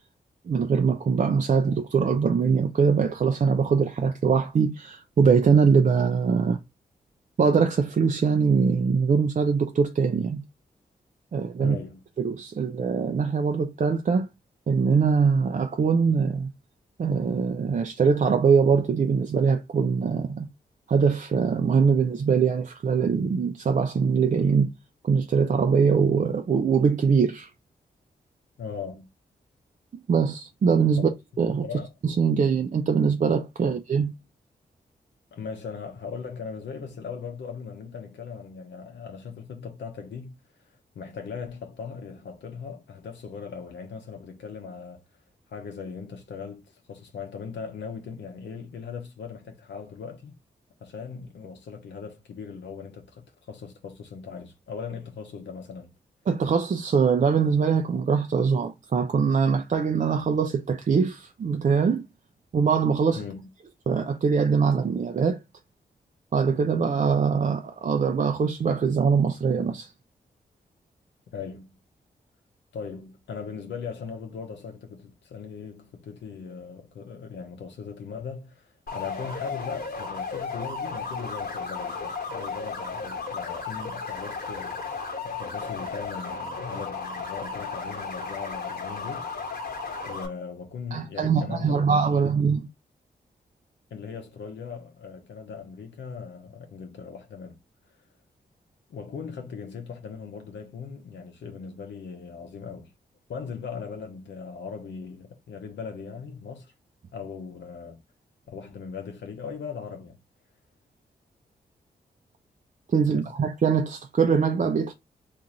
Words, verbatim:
من غير ما أكون بقى مساعد الدكتور أكبر مني أو كده، بقيت خلاص أنا باخد الحالات لوحدي، وبقيت أنا اللي ب... بقدر أكسب فلوس يعني من غير مساعدة دكتور تاني يعني. آه، ده من ناحية تمام. فلوس. الناحية برضو التالتة إن أنا أكون آه، اشتريت عربية، برضو دي بالنسبة لي هتكون آه، هدف آه، مهم بالنسبة لي يعني في خلال السبع سنين اللي جايين. كنت اشتريت عربية و- و- وبالكبير. اه. بس ده بالنسبة لك آه، في هو السنين الجايين. أنت بالنسبة لك آه، إيه؟ ماشي، انا ه- هقول لك انا بالنسبه لي، بس الاول برضو قبل ما نبدا نتكلم عن يعني انا شايف الخطه بتاعتك دي محتاج لها يتحطها يتحط لها اهداف صغيره الاول. يعني انت مثلا لو بتتكلم على حاجه زي انت اشتغلت في تخصص معين، طب انت ناوي تم يعني ايه ايه الهدف الصغير اللي محتاج تحققه دلوقتي عشان يوصلك للهدف الكبير اللي هو ان انت تتخ- تتخصص تخصص انت عايزه. اولا ايه التخصص ده مثلا؟ التخصص آه، ده بالنسبة لي هيكون جراحة عظام، فهكون محتاج إن أنا أخلص التكليف بتاعي، وبعد ما أخلص امم. التكليف آه، أبتدي أقدم على النيابات. بعد كده بقى أقدر بقى أخش بقى في الزمالة المصرية مثلا. ايوه. طيب انا بالنسبه لي عشان ارد برضه على سؤالك، انت كنت بتسالني ايه خطتي آه، ق- يعني متوسطه المدى. انا هكون حابب بقى يعني خطتي برضه ان اكون زي صيدله بالظبط، حابب بقى أبقى- يعني اكون خلصت التخصص بتاعي من ثلاث زي ما قلت لك عليهم الاربعه الاولانيين دول، و- واكون يا ريت أنا كمان أنا أربعة يعني أولانيين. اللي هي استراليا، آه، كندا، امريكا، آه، انجلترا، واحده منهم، واكون خدت جنسيه واحده منهم برضو. ده يكون يعني شيء بالنسبه لي عظيم قوي. وانزل بقى على بلد عربي، يا ريت بلدي يعني مصر، او او واحده من بلاد الخليج او اي بلد عربي يعني. تنزل بس بقى هناك يعني تستقر هناك بقى بإيدك.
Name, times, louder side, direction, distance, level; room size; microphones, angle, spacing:
voice 1, 0.5-6.6 7.4-10.4 11.3-11.8 12.2-14.3 14.7-16.5 17.0-20.5 20.9-24.7 25.0-27.5 30.1-31.1 31.4-31.7 32.0-34.1 56.3-62.0 62.5-63.2 63.9-65.4 66.3-69.9 90.9-92.7 112.9-114.9, right 5 dB, 45° right, 0.4 m, -22 dB
voice 2, 11.6-12.0 28.6-29.1 30.9-31.1 31.6-31.9 33.6-33.7 35.3-40.4 40.9-45.0 45.5-50.4 50.8-55.9 63.1-63.5 71.3-71.8 72.7-84.8 85.2-89.8 90.1-92.3 93.9-97.6 98.9-102.9 103.3-106.7 107.1-108.0 108.5-110.2 113.1-113.3, left 6 dB, 80° left, 0.7 m, -39 dB
sound 1, 78.9-90.3, left 4 dB, 60° left, 1.2 m, -34 dB
2.9 x 2.5 x 3.8 m
cardioid pair, 45°, 18 cm